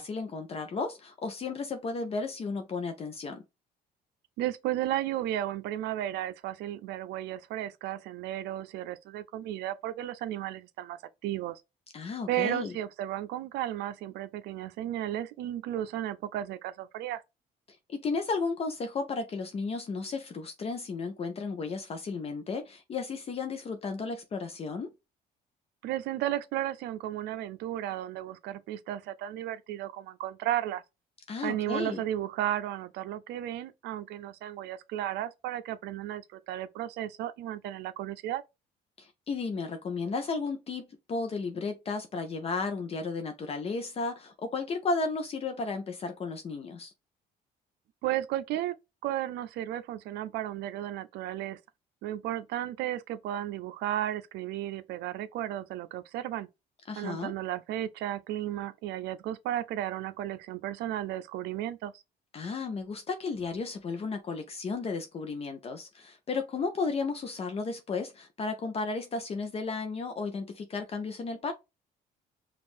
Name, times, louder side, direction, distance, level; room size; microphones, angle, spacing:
voice 1, 0.0-3.4 11.9-12.8 17.9-24.9 31.3-32.0 39.0-46.9 56.9-57.3 62.3-71.5, left 4 dB, 35° left, 0.6 m, -34 dB
voice 2, 4.4-11.6 12.3-17.2 25.8-30.8 31.4-38.4 48.0-48.7 49.0-51.6 52.0-56.5 57.0-61.9, right 12 dB, 80° right, 0.5 m, -34 dB
5.2 x 2.4 x 2.5 m
cardioid pair, 110°, 17 cm